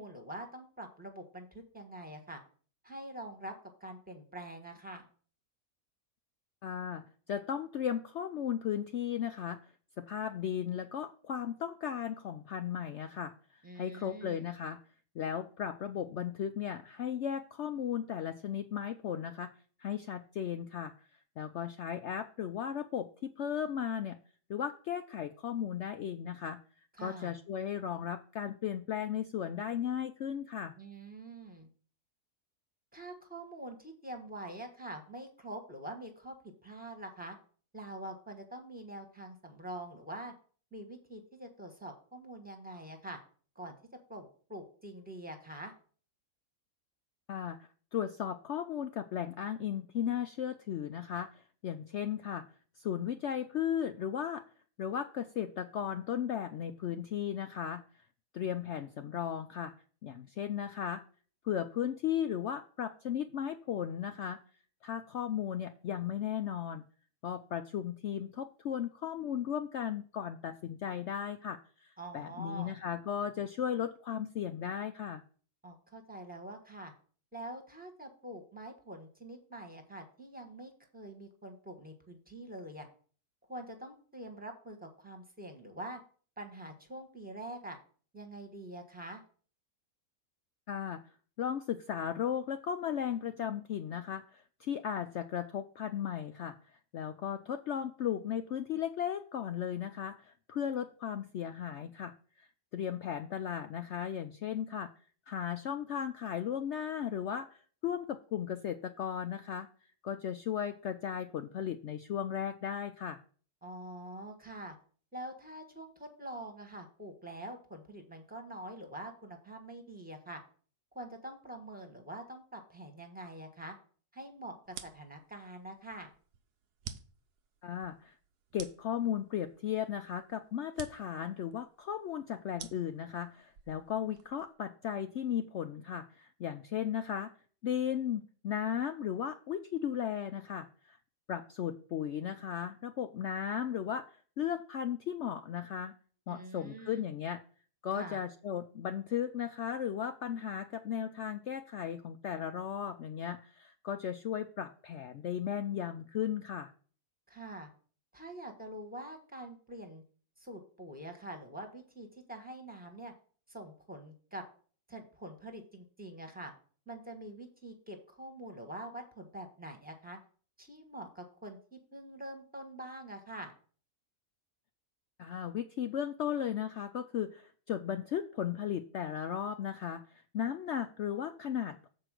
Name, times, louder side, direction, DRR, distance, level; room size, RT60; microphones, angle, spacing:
voice 1, 0.0-2.4 2.8-5.0 13.6-14.5 27.0-27.4 30.8-31.7 32.9-36.3 36.6-37.4 37.7-40.3 40.7-43.2 43.5-43.7 44.1-45.7 72.0-72.8 75.6-76.9 77.3-82.9 83.5-86.0 86.4-87.8 88.1-89.2 113.6-114.8 115.1-120.4 120.9-123.7 124.1-126.1 146.3-147.1 147.9-148.2 157.3-157.7 158.1-160.0 160.4-163.1 163.5-164.4 164.9-166.5 166.9-170.2 170.6-173.5, right 1 dB, 5° right, 5 dB, 1.2 m, -45 dB
voice 2, 6.6-9.7 10.0-14.8 15.1-19.5 19.8-20.9 21.4-24.2 24.5-26.6 27.0-30.8 47.3-52.5 52.8-54.4 54.8-57.8 58.3-59.7 60.0-61.0 61.4-64.4 64.8-66.8 67.2-75.2 90.7-91.0 91.4-102.5 102.7-104.9 105.3-109.7 110.0-113.2 127.6-128.2 128.5-137.3 137.6-141.0 141.3-146.0 146.3-147.4 147.8-156.7 175.2-181.9, left 9 dB, 70° left, 8 dB, 0.7 m, -36 dB
sound 1, 124.6-134.5, right 8 dB, 90° right, 1.3 m, -51 dB
7.4 x 4.7 x 6.3 m, 0.43 s
omnidirectional pair, 1.6 m